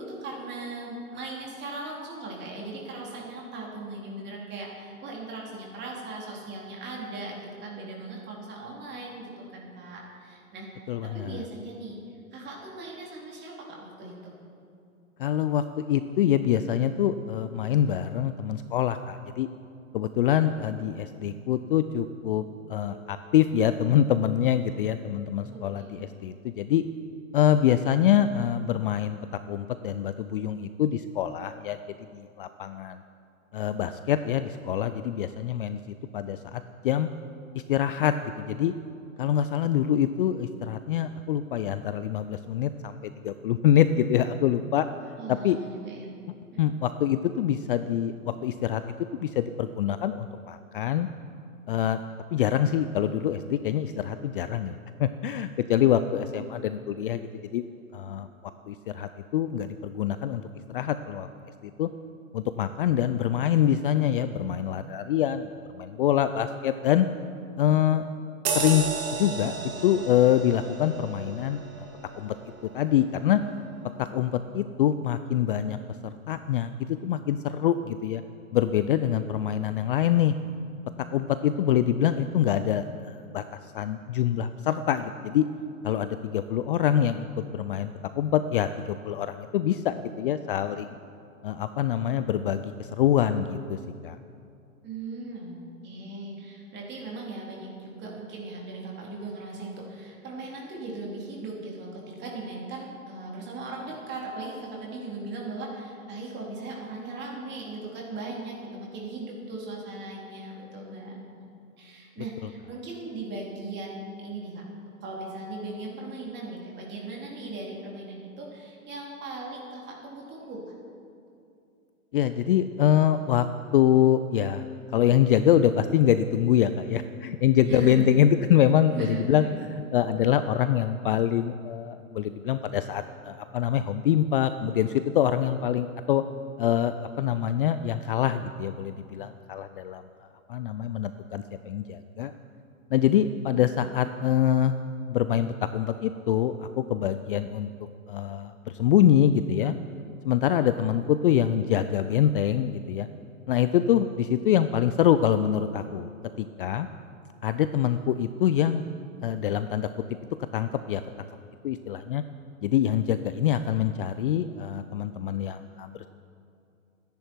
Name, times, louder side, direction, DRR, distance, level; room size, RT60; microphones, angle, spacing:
voice 1, 0.0-12.0 12.3-14.3 25.5-26.1 45.2-46.1 46.5-46.6 94.8-111.5 111.8-114.6 115.0-120.7 127.6-128.1 128.9-129.6, right 2 dB, 25° right, -2 dB, 3.7 m, -38 dB
voice 2, 10.9-11.4 15.2-19.5 19.9-22.4 22.7-26.8 27.3-29.2 29.5-31.8 32.1-33.0 33.5-35.8 36.1-37.1 37.5-38.7 39.2-42.9 43.2-44.9 45.3-45.6 46.6-48.8 49.2-51.1 51.7-52.0 52.3-57.6 57.9-58.3 58.7-60.4 60.7-61.3 61.6-61.9 62.3-65.5 65.7-67.1 67.6-68.0 68.5-69.5 69.8-71.6 72.2-72.3 72.7-73.4 74.0-75.8 76.3-78.2 78.5-80.3 81.1-85.4 85.8-87.3 87.5-90.9 91.4-94.2 122.1-123.5 123.7-124.6 124.9-129.4 129.9-136.2 136.6-140.0 140.5-142.3 142.9-144.8 145.1-147.7 148.1-149.7 150.2-153.1 153.5-156.1 156.4-156.9 157.4-158.8 159.2-159.9 160.5-161.3 161.6-162.2 162.6-166.1, left 10 dB, 40° left, 11 dB, 0.5 m, -25 dB
sound 1, 68.5-73.4 73.8-74.0, right 5 dB, 50° right, 2.9 m, -34 dB
25.5 x 10.5 x 4.6 m, 2.6 s
hypercardioid pair, 125°, 42 cm